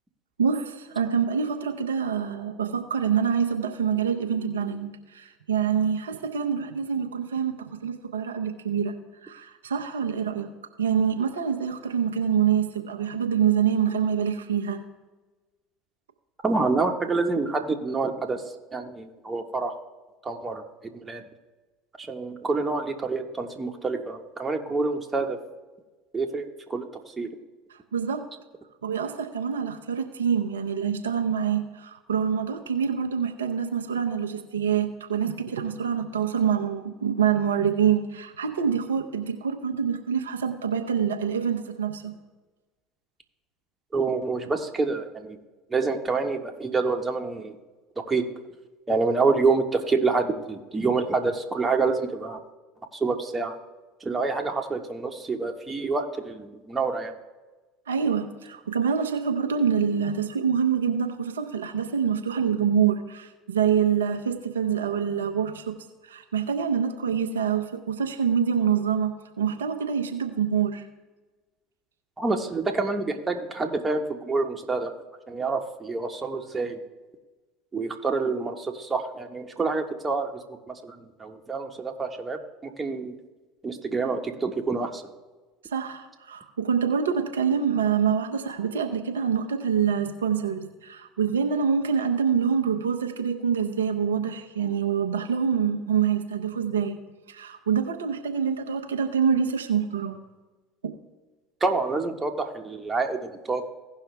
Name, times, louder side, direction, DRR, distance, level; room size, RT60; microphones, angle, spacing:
voice 1, 0.4-8.9 9.2-10.5 10.8-14.8 27.7-28.3 28.8-42.1 57.9-65.8 66.0-70.9 85.6-97.0 97.3-100.2 100.8-100.9, right 7 dB, 90° right, 4 dB, 0.8 m, -26 dB
voice 2, 16.4-18.4 18.7-19.7 20.2-20.6 20.9-21.2 22.0-25.4 26.1-26.8 27.2-27.3 43.9-45.4 45.7-47.5 48.1-48.2 48.9-52.4 53.0-53.6 54.0-57.1 72.2-74.9 75.3-76.8 77.7-80.3 80.8-83.1 83.6-85.0 101.6-103.7, right 3 dB, 20° right, 3 dB, 1.5 m, -27 dB
16.5 x 5.6 x 3.5 m, 1.2 s
hypercardioid pair, 75°, 0 cm